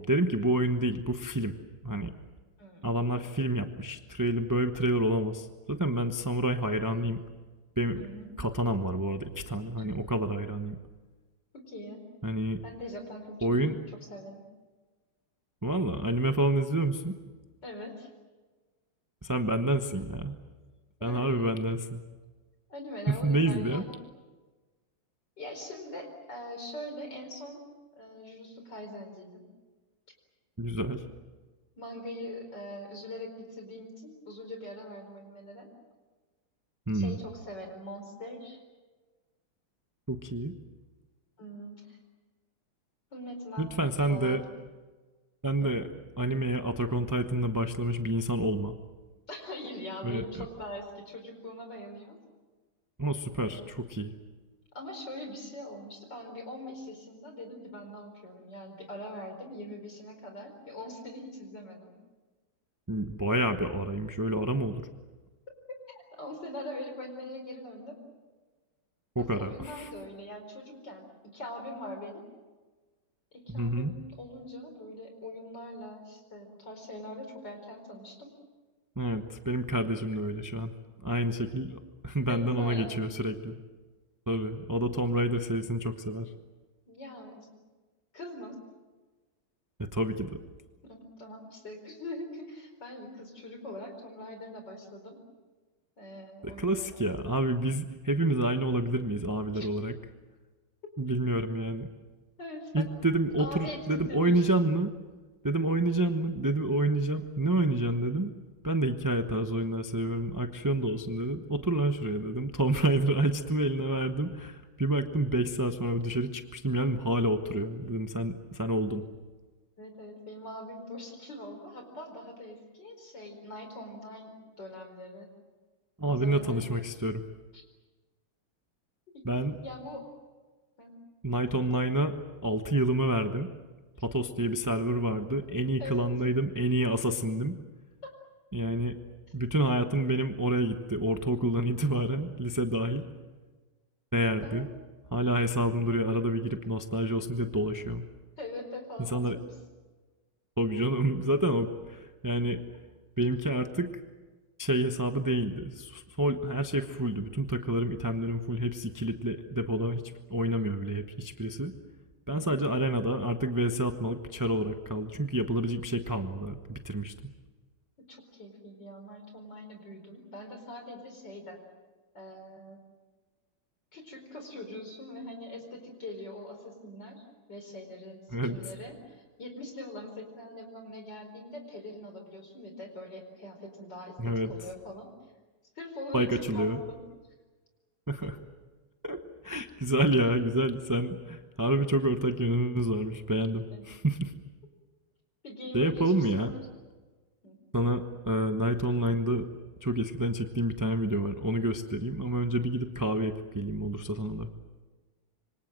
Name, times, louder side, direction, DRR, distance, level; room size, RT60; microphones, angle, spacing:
voice 1, 0.0-1.5 1.8-2.1 2.8-7.2 7.8-8.1 8.4-10.8 12.2-12.6 13.4-13.7 15.6-17.2 19.2-20.4 21.0-22.0 23.1-23.8 30.6-31.0 36.9-37.2 40.1-40.5 43.6-44.4 45.4-45.9 46.2-48.7 50.0-50.4 53.0-54.1 62.9-64.8 69.1-69.9 73.5-73.9 79.0-80.7 81.0-83.6 84.3-86.3 89.8-90.4 96.4-99.9 101.0-101.9 102.7-104.9 105.4-108.3 108.6-119.0 126.0-127.2 129.2-129.5 131.2-132.2 132.4-133.5 134.0-137.6 138.5-139.0 139.3-143.0 144.1-144.7 145.1-148.0 149.1-149.4 150.6-152.6 153.2-153.9 154.6-160.0 160.3-161.7 162.3-167.3 178.3-178.6 184.2-184.5 186.1-186.8 188.1-188.4 189.0-194.3 195.7-196.5 197.7-199.5 199.8-204.5, right 1 dB, 15° right, 6 dB, 0.6 m, -28 dB
voice 2, 2.6-2.9 8.0-8.3 11.5-12.0 12.6-13.7 14.1-14.4 17.6-18.1 21.0-21.5 22.7-23.9 25.4-27.6 27.9-29.5 31.8-35.7 36.9-38.6 41.4-42.0 43.1-44.4 45.6-45.7 49.3-52.2 53.4-53.7 54.8-61.9 65.9-68.0 69.4-71.0 71.3-72.2 73.3-78.3 82.3-83.1 86.9-87.5 88.1-88.6 90.8-95.2 96.0-97.0 99.5-99.7 102.4-102.9 103.4-104.5 119.8-125.3 126.0-126.6 127.5-127.6 129.1-129.3 129.6-130.0 130.8-131.0 135.8-136.1 138.0-138.1 144.4-144.7 148.4-149.5 162.3-162.7 168.1-171.6 172.2-172.8 173.9-185.1 185.8-187.0 188.2-188.3 193.7-193.8 195.4-196.6 197.4-197.6, left 1 dB, 55° left, 5 dB, 5.2 m, -42 dB
26.5 x 25.0 x 7.6 m, 1.3 s
omnidirectional pair, 2.3 m